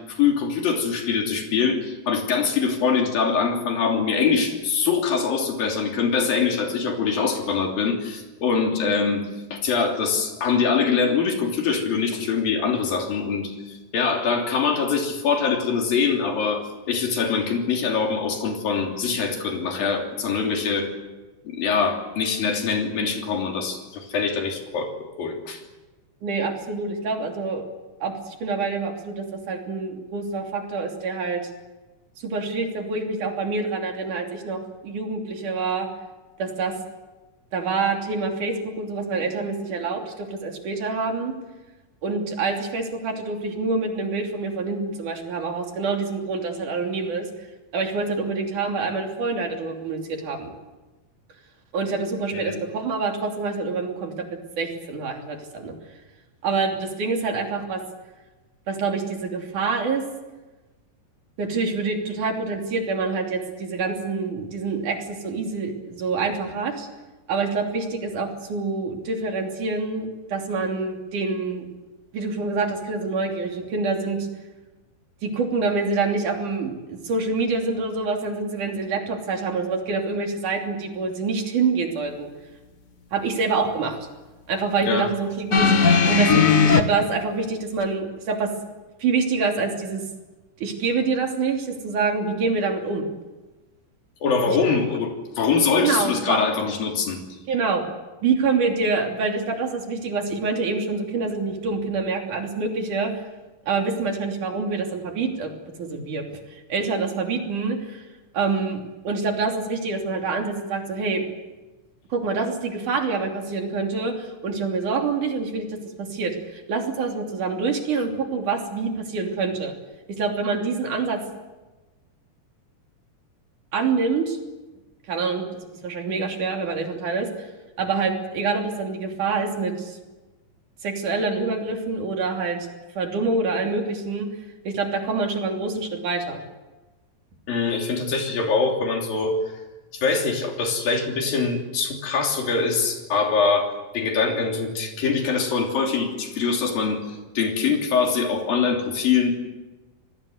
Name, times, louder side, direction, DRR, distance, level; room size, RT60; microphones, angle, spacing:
voice 1, 0.1-9.3 9.5-20.9 21.4-25.6 52.3-52.6 84.8-85.1 94.2-97.2 137.5-139.4 139.9-143.7 143.9-149.3, left 5 dB, 90° left, 2 dB, 4.9 m, -23 dB
voice 2, 26.2-27.7 28.0-31.5 32.2-35.9 36.4-36.8 37.5-41.3 42.0-47.3 47.7-50.5 51.7-55.8 56.4-57.8 58.7-60.0 61.4-66.9 67.3-71.7 72.1-74.3 75.2-82.3 83.1-84.0 84.5-88.5 89.0-90.0 90.6-93.1 94.5-94.6 95.8-96.4 97.5-97.9 98.2-103.2 103.7-105.5 105.8-108.1 108.3-111.2 112.1-119.7 120.1-121.2 123.7-124.4 125.1-127.5 127.8-130.0 130.8-132.7 132.9-134.3 134.6-136.4, right 4 dB, 65° right, 2 dB, 4.4 m, -26 dB
sound 1, 85.5-86.8 87.8-87.9, left 5 dB, 40° left, 1.2 m, -16 dB
27.0 x 19.0 x 8.0 m, 1.2 s
omnidirectional pair, 4.0 m